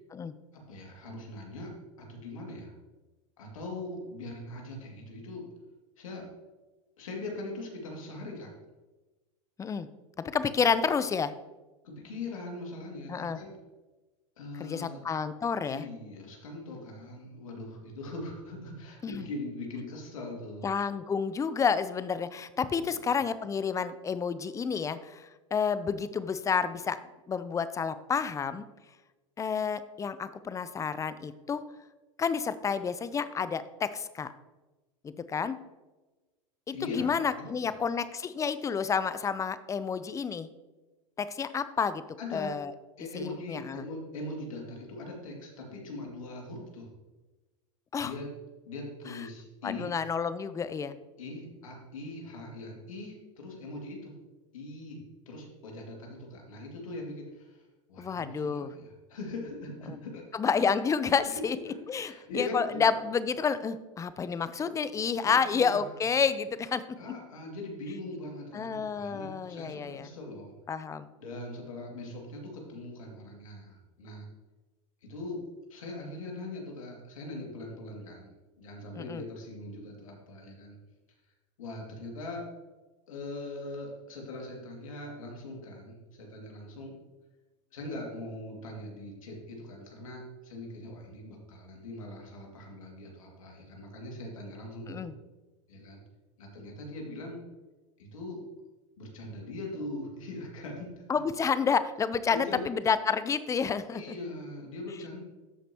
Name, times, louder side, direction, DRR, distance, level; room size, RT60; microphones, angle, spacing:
voice 1, 0.5-2.7 3.4-5.5 6.0-6.3 7.0-8.5 11.8-13.5 14.4-15.0 15.7-20.7 22.8-23.0 36.7-37.7 42.2-42.6 43.0-46.9 48.0-48.3 48.7-49.9 51.2-54.1 54.5-55.0 55.3-57.6 57.9-60.2 61.2-61.4 61.7-62.8 65.2-65.9 67.0-70.5 71.2-74.3 75.0-75.4 75.7-80.8 81.6-82.5 83.1-86.9 87.7-95.1 95.7-96.0 96.4-97.4 98.0-98.4 99.0-101.0 102.3-102.7 103.9-105.2, left 2 dB, 85° left, 0 dB, 2.3 m, -41 dB
voice 2, 10.2-11.3 13.1-13.4 14.6-15.8 19.0-19.2 20.6-27.0 27.3-28.6 29.4-31.6 32.2-34.3 35.0-35.6 36.7-40.5 41.2-42.0 42.3-42.7 43.1-43.8 47.9-48.1 49.6-51.0 58.0-58.7 60.3-61.6 61.9-66.8 68.5-70.1 70.7-71.1 79.0-79.2 94.9-95.1 101.1-104.0, left 6 dB, 20° left, 14 dB, 0.5 m, -30 dB
13.5 x 5.1 x 2.9 m, 1.2 s
hypercardioid pair, 105°, 17 cm